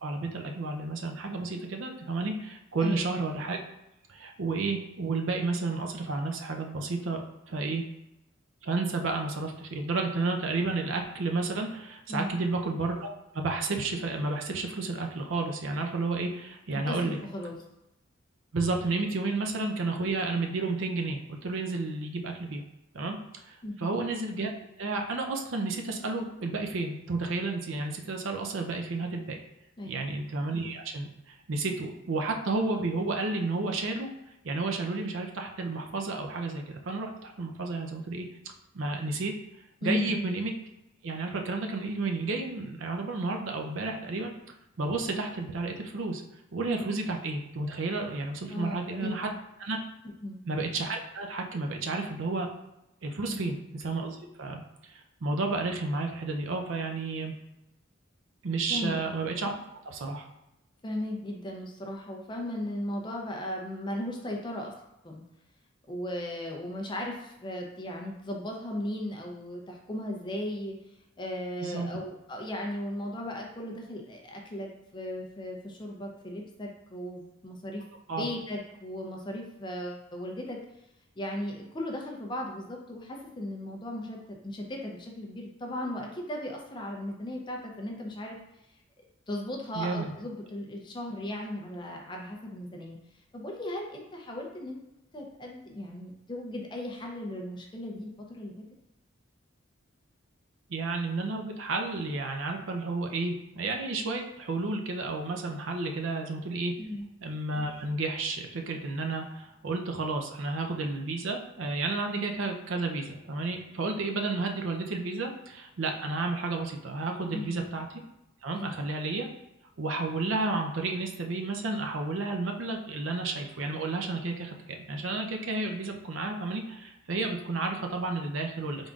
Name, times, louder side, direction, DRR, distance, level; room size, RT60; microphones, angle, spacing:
voice 1, 0.0-3.6 4.1-7.8 8.6-13.1 13.3-17.2 18.5-22.6 22.9-23.2 23.5-24.5 24.8-29.4 29.8-34.1 34.4-38.3 38.7-39.3 39.8-40.5 41.0-44.3 44.8-46.2 46.5-49.3 49.6-49.8 50.5-52.5 53.0-54.6 54.9-57.3 58.4-59.5 59.9-60.3 71.6-71.9 78.1-78.3 89.7-90.1 100.7-106.7 107.2-118.0 118.4-119.3 119.8-128.9, right 3 dB, 75° right, 3 dB, 0.5 m, -31 dB
voice 2, 12.1-12.4 16.7-17.6 23.6-23.9 29.8-30.0 39.8-40.1 48.5-49.1 50.2-50.4 53.3-53.5 58.7-59.1 60.8-64.7 65.0-65.2 65.9-70.8 71.2-77.8 78.2-80.6 81.2-88.4 89.3-93.0 93.3-94.8 95.1-98.5 106.8-107.1 117.3-117.7 118.5-118.9, left 1 dB, 25° left, 0 dB, 0.5 m, -36 dB
3.8 x 3.6 x 2.3 m, 0.90 s
head